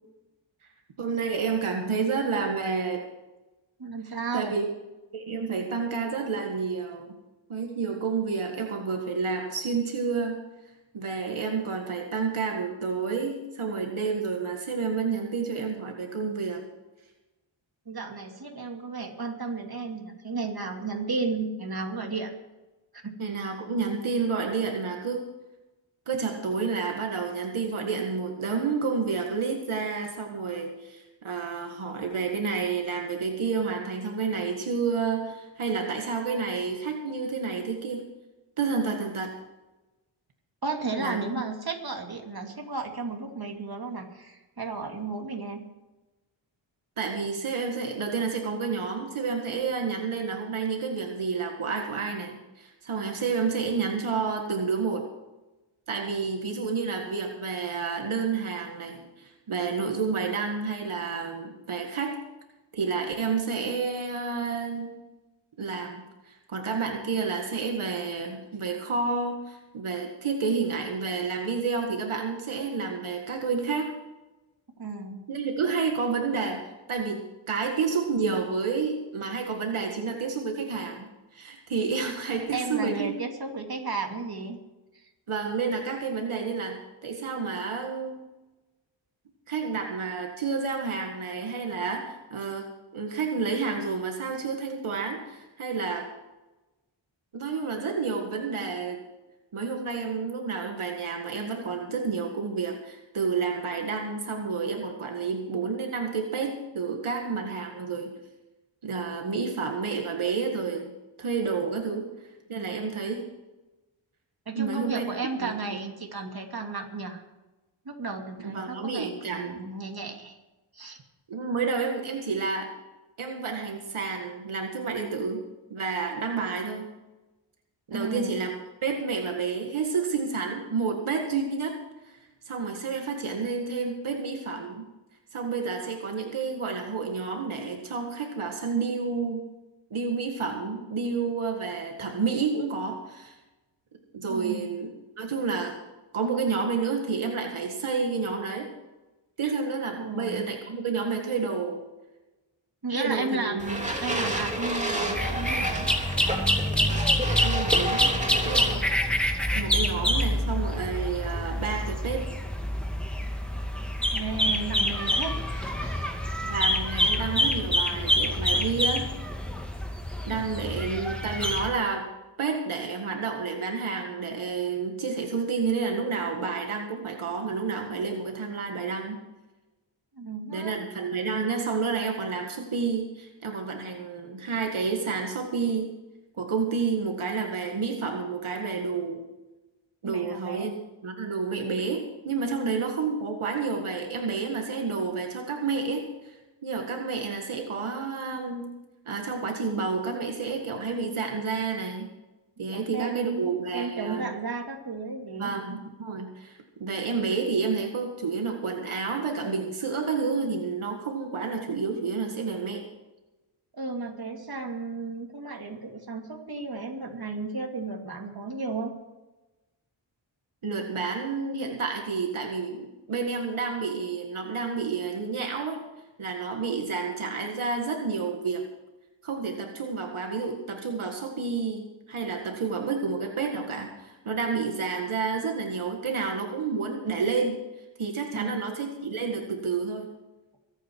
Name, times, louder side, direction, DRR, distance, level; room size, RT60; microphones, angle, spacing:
voice 1, 1.0-3.0 4.3-4.7 5.1-7.1 7.5-10.4 10.9-16.6 23.2-25.3 26.1-38.0 38.6-39.3 41.0-41.2 47.0-55.0 55.9-62.2 62.7-65.0 65.6-73.9 75.3-76.6 76.9-77.2 77.5-83.1 85.3-88.2 89.5-96.1 97.3-99.0 99.5-108.1 108.8-110.9 111.2-112.1 112.5-113.2 114.5-115.1 115.4-115.5 118.4-119.6 121.3-122.7 123.2-125.4 125.7-126.9 127.9-128.5 128.8-131.8 132.5-134.8 135.3-139.4 139.9-143.4 144.1-144.9 145.2-145.8 146.1-148.7 149.4-151.8 152.9-153.6 156.8-158.8 159.6-162.2 166.4-169.1 170.3-172.1 172.4-179.2 180.5-185.9 186.4-189.2 190.0-190.7 191.0-196.4 196.6-198.7 199.1-202.1 202.6-204.3 205.4-206.5 206.8-212.9 220.6-225.8 226.2-228.7 229.2-237.6 238.0-240.1, right 5 dB, 85° right, 3 dB, 1.9 m, -30 dB
voice 2, 3.8-4.5 17.9-22.3 23.0-23.1 40.6-45.6 56.5-56.7 74.8-75.2 82.5-84.6 84.9-85.1 114.5-117.2 117.8-120.4 120.7-121.0 127.9-128.3 144.3-144.7 149.4-149.5 150.0-150.4 152.8-155.9 164.1-166.1 180.1-180.8 190.0-190.7 202.7-205.5 213.7-218.9 238.3-238.6, right 3 dB, 50° right, 3 dB, 2.7 m, -34 dB
sound 1, 153.6-159.1, right 1 dB, 15° right, 2.9 m, -30 dB
sound 2, 155.1-171.7, equal, ahead, 2.4 m, -27 dB
23.5 x 9.2 x 4.6 m, 1.1 s
wide cardioid pair, 65°, 48 cm